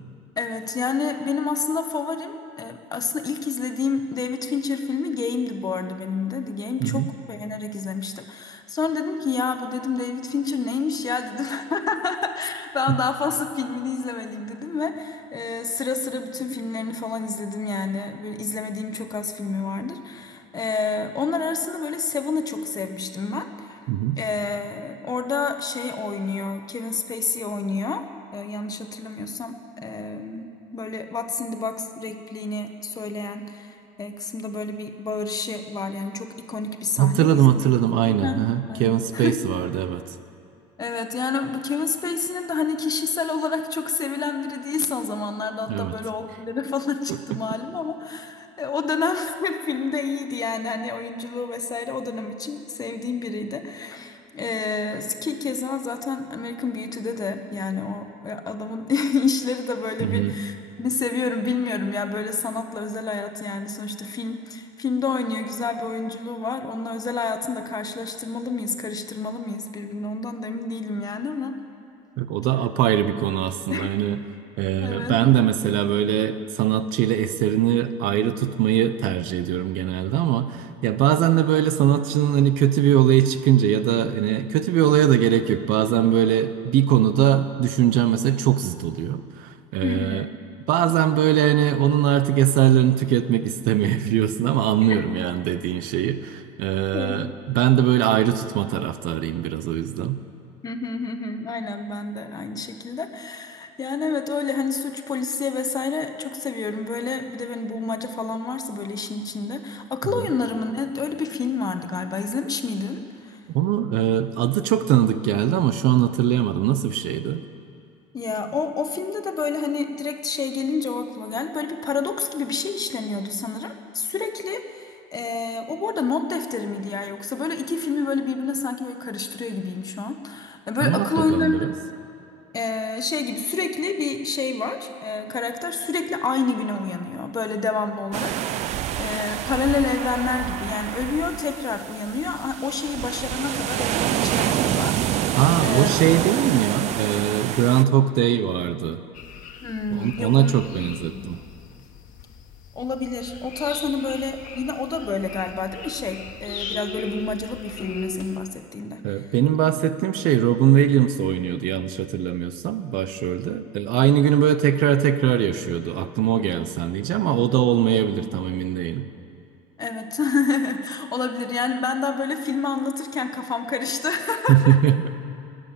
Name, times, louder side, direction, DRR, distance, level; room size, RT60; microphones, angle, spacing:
voice 1, 0.4-23.8 24.2-28.0 28.3-37.7 38.0-38.4 38.7-39.5 40.8-71.6 72.9-73.1 73.7-73.9 74.8-75.2 89.8-90.3 94.8-95.0 96.9-97.3 100.6-113.4 118.1-131.7 132.5-146.1 149.6-150.6 151.1-151.3 152.8-159.3 169.8-174.8, left 4 dB, 25° left, 8 dB, 1.0 m, -28 dB
voice 2, 6.8-7.1 12.9-13.0 23.9-24.2 37.0-40.0 45.7-45.9 47.1-47.4 60.0-60.4 72.2-74.2 74.6-90.2 90.7-100.2 113.5-117.4 130.8-131.7 145.4-149.0 150.0-151.4 159.0-169.1 174.5-175.1, right 11 dB, 75° right, 12 dB, 0.8 m, -21 dB
Beach Pebble, 138.1-147.8, right 12 dB, 50° right, 0.5 m, -27 dB
sound 1, 149.1-158.4, left 6 dB, 65° left, 1.4 m, -38 dB
20.5 x 9.1 x 7.3 m, 2.7 s
cardioid pair, 135°, 15 cm